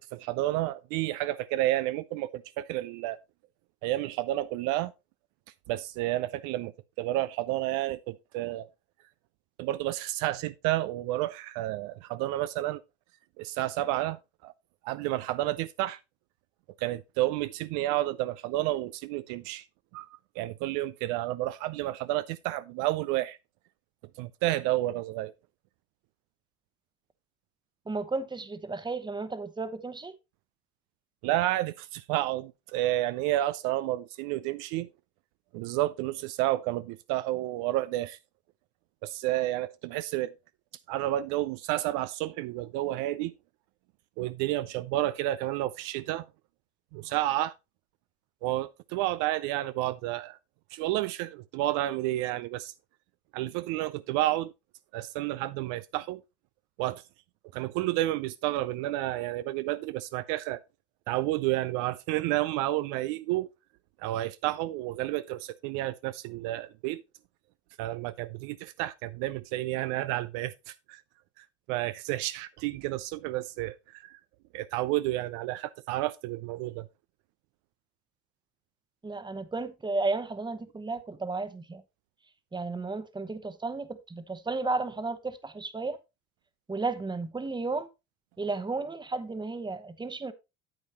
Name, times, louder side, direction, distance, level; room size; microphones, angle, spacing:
voice 1, 0.1-3.2 3.8-4.9 5.7-6.7 7.0-8.7 9.6-12.8 13.4-14.5 14.8-16.0 16.8-19.6 19.9-20.1 20.4-23.4 24.2-25.3 31.2-34.9 35.5-38.2 39.0-40.3 40.9-43.3 44.2-46.3 46.9-47.5 48.4-50.4 50.7-52.7 53.3-54.5 54.9-56.2 56.8-57.0 57.5-60.6 61.1-63.5 64.0-67.0 67.8-71.0 71.4-74.2 74.5-76.9, right 15 dB, 70° right, 0.5 m, -30 dB
voice 2, 27.9-30.2 79.0-81.8 82.5-86.0 86.7-87.9 88.4-90.3, right 3 dB, 15° right, 1.0 m, -33 dB
8.8 x 7.9 x 2.9 m
hypercardioid pair, 75°, 32 cm